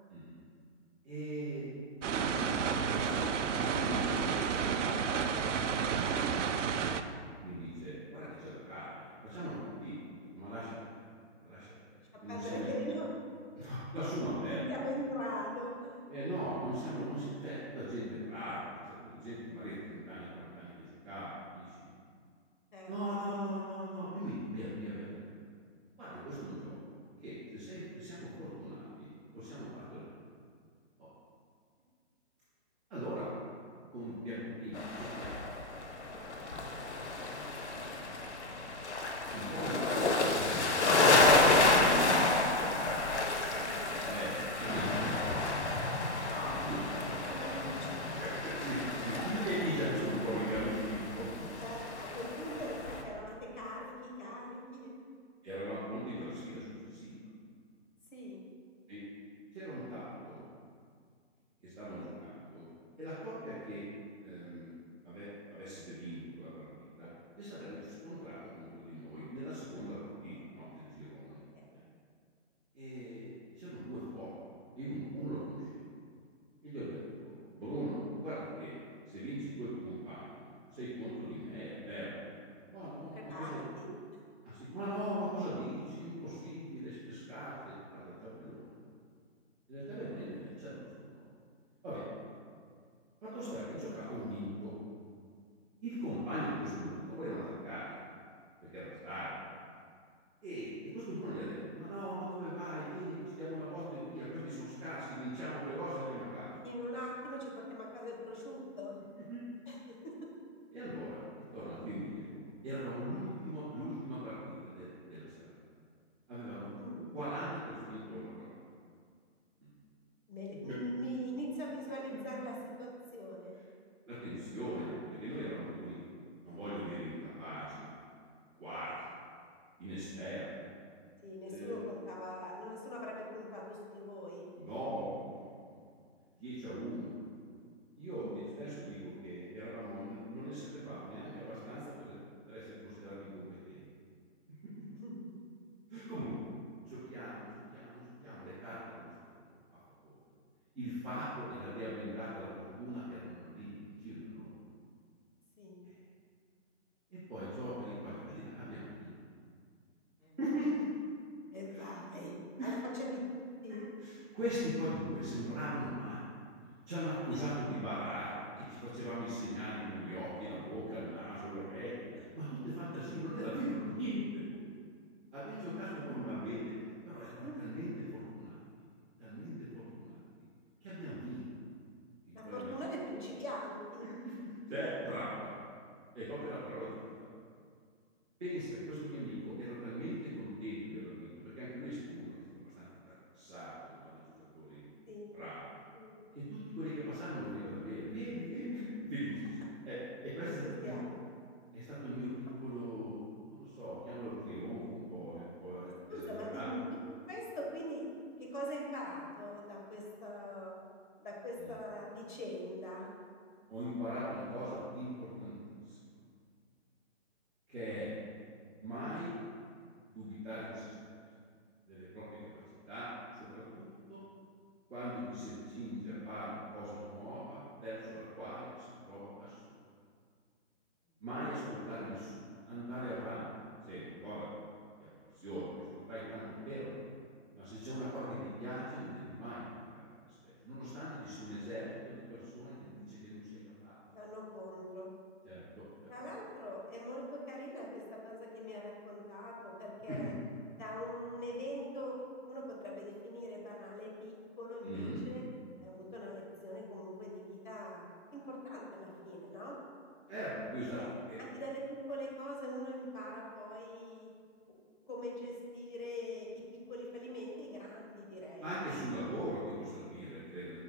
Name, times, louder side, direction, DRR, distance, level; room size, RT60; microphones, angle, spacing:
voice 1, 1.0-1.7 2.1-6.3 7.4-9.9 10.3-11.0 11.4-12.7 13.6-14.6 16.1-21.9 22.9-25.2 26.0-30.0 32.9-33.3 33.9-35.4 36.3-36.6 37.0-38.7 39.3-45.4 46.6-46.8 48.2-51.4 55.4-57.2 58.9-59.0 59.5-60.4 61.6-62.6 63.0-63.8 64.2-64.7 65.0-67.1 67.4-71.4 72.7-74.3 74.6-75.8 76.6-78.7 79.1-80.5 80.8-82.3 82.7-83.6 84.4-88.7 89.7-91.2 91.8-92.0 93.2-94.7 95.8-97.8 98.7-99.3 100.4-106.5 109.3-109.4 110.7-111.2 111.5-115.2 116.3-116.7 117.1-118.4 120.6-120.8 124.0-126.0 126.4-127.9 128.6-128.9 129.8-130.5 131.5-131.8 134.5-135.8 136.4-137.1 138.0-142.1 142.5-143.8 144.6-144.8 145.9-146.3 146.8-149.1 149.5-149.6 150.0-150.2 150.7-154.5 155.8-155.9 157.3-159.1 160.4-160.8 161.7-161.9 162.6-162.7 163.7-166.1 166.9-174.4 175.3-176.7 177.0-178.9 179.2-180.1 180.8-181.5 182.4-182.7 184.0-184.4 184.7-185.5 186.1-187.0 188.4-192.3 192.6-192.9 193.3-194.2 194.5-194.8 195.3-195.6 196.3-200.9 201.7-202.3 202.6-206.6 211.6-211.7 213.7-215.6 215.9-216.0 217.7-218.1 218.8-219.3 220.1-220.9 221.9-222.2 222.9-223.1 223.5-224.2 224.9-229.6 231.2-233.5 233.9-234.5 235.0-235.1 235.3-237.0 237.6-240.1 240.4-243.9 245.4-246.1 250.1-250.3 254.8-255.2 260.3-261.0 261.3-261.4 268.6-270.8, equal, 5° right, -18 dB, 0.8 m, -41 dB
sound 1, 2.0-7.0, right 6 dB, 90° right, 0.5 m, -31 dB
voice 2, 12.1-13.1 14.5-16.0 22.7-22.9 43.6-44.0 44.6-44.7 46.3-48.2 50.0-50.1 51.6-54.9 58.1-58.4 70.3-70.4 71.3-71.8 83.1-83.9 90.0-90.2 106.6-109.0 109.7-109.8 110.0-110.1 116.7-117.2 120.3-123.6 131.2-134.5 138.2-138.4 145.0-145.4 155.6-155.8 160.2-160.4 161.5-162.4 162.6-163.2 163.6-163.9 167.3-167.4 172.2-172.3 177.4-177.5 182.3-184.1 195.1-195.4 195.9-196.2 200.4-201.1 205.8-206.8 207.3-208.0 208.4-210.7 211.2-213.1 244.1-245.1 246.1-250.3 250.8-252.2 252.4-255.4 255.8-259.8 261.0-261.1 261.4-264.3 265.1-266.5 266.9-268.9, equal, 45° left, -3 dB, 1.2 m, -43 dB
sound 2, 34.7-53.0, left 2 dB, 70° left, 0.8 m, -31 dB
7.4 x 5.9 x 2.2 m, 2.1 s
hypercardioid pair, 175°, 35 cm